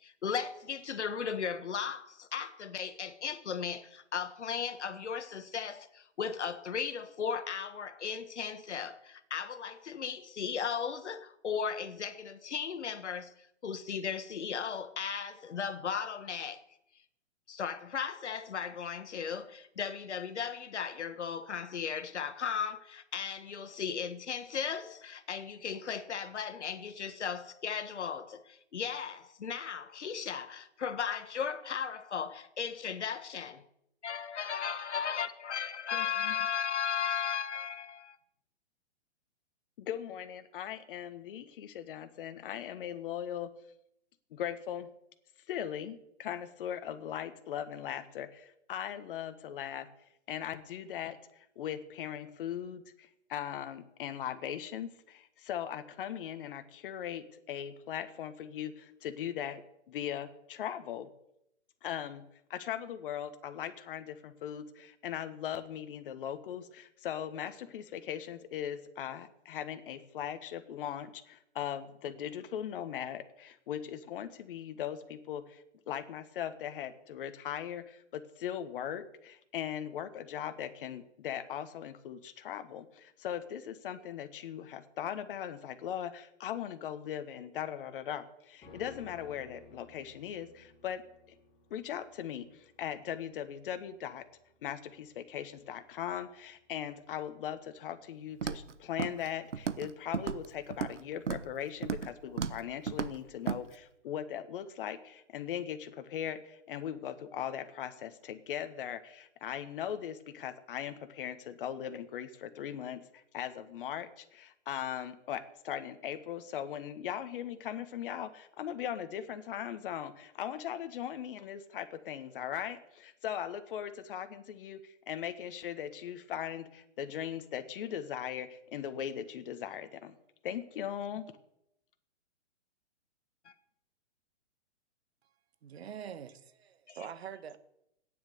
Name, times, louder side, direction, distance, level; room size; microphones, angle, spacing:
voice 1, 0.0-13.3 13.6-16.6 17.5-33.7 34.0-38.2 133.4-133.5 136.9-137.0, left 7 dB, 75° left, 1.5 m, -36 dB
voice 2, 35.9-36.3 39.8-43.5 44.3-44.9 45.5-49.9 50.3-59.6 59.9-61.1 61.8-62.2 62.5-91.0 91.7-94.2 94.6-130.1 130.4-131.2, left 10 dB, 50° left, 1.5 m, -39 dB
sound 1, 88.6-98.0 98.3-98.4, left 3 dB, 15° left, 4.4 m, -58 dB
Walk footsteps, 98.4-98.7 99.0-99.3 99.5-99.9 100.1-101.0 101.3-101.5 101.8-102.1 102.4-102.6 102.9-103.1 103.5-103.6, right 6 dB, 90° right, 1.1 m, -34 dB
voice 3, 135.6-137.6, right 8 dB, 60° right, 1.5 m, -44 dB
16.0 x 10.5 x 6.8 m
hypercardioid pair, 130°, 35 cm